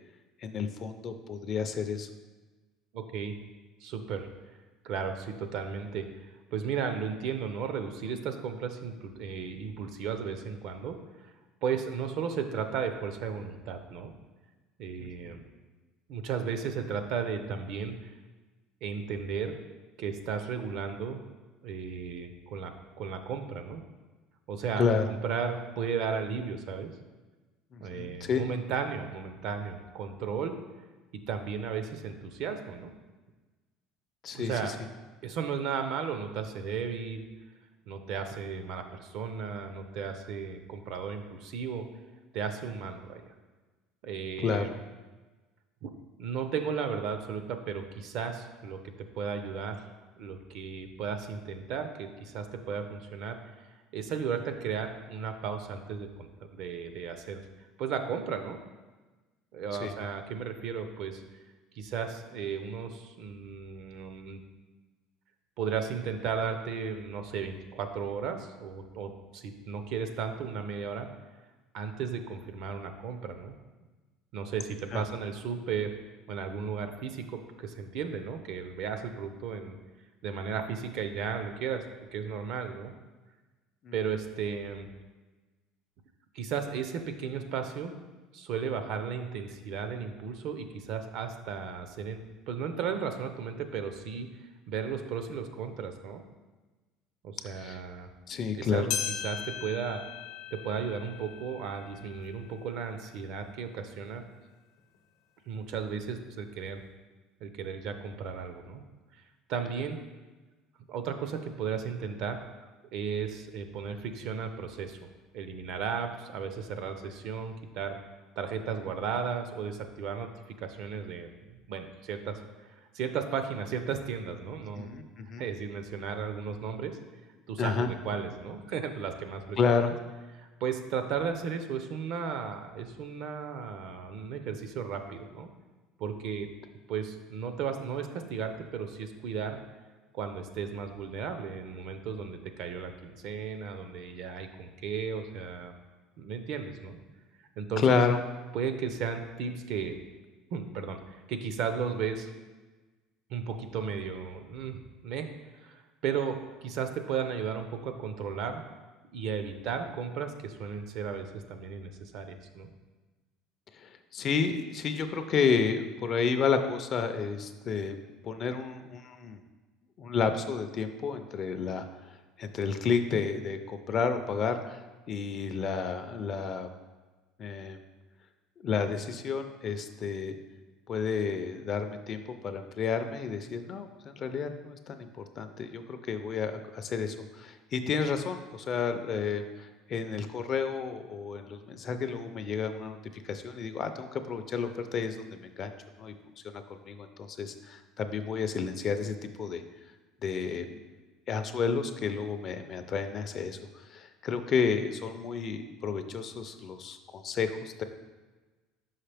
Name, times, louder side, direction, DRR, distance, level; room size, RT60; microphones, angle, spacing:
voice 1, 0.4-2.1 15.0-15.4 24.8-25.1 27.7-28.5 34.2-34.7 44.4-44.7 59.8-59.9 74.9-75.1 83.8-83.9 97.6-97.8 98.3-98.9 124.8-125.4 127.6-127.9 129.6-129.9 147.8-148.2 163.7-168.0 168.2-169.4 170.0-174.8 175.1-176.7 177.4-177.8 178.6-180.4 180.9-195.7 196.0-196.1 196.4-199.6 200.2-200.8 201.3-203.6 203.9-207.8, left 5 dB, 40° left, 8 dB, 0.4 m, -31 dB
voice 2, 2.9-3.3 3.8-4.3 4.8-6.1 6.5-11.0 11.6-14.1 14.8-15.4 16.1-18.1 18.8-19.5 20.0-21.2 21.6-22.7 23.0-23.8 24.5-26.9 27.8-30.6 31.3-32.9 34.3-34.7 35.2-37.2 37.9-41.9 42.3-43.3 44.0-44.7 45.8-45.9 46.2-48.8 49.2-49.8 50.2-53.4 53.9-57.4 57.8-58.6 59.5-61.2 61.7-64.4 65.6-71.1 71.7-73.5 74.3-75.9 76.3-79.8 80.2-81.8 82.1-82.9 83.9-84.9 86.3-87.9 88.3-94.3 94.7-96.2 97.2-98.1 98.6-98.9 99.2-100.0 100.5-104.2 105.5-106.8 107.4-108.8 109.5-110.0 110.9-112.5 112.9-115.0 115.3-118.0 118.4-120.3 120.6-122.4 122.9-124.9 125.4-127.0 127.5-129.8 130.4-135.5 136.0-136.5 136.9-139.6 140.1-145.7 146.2-147.0 147.6-148.0 148.5-149.9 150.5-152.3 153.3-155.3 155.6-158.6 159.1-162.7, right 6 dB, 60° right, 8 dB, 0.6 m, -35 dB
sound 1, 98.9-103.5 104.0-104.1 104.9-105.0 106.0-106.1, left 9 dB, 70° left, 0.8 m, -39 dB
5.6 x 5.5 x 3.4 m, 1.2 s
cardioid pair, 140°, 0 cm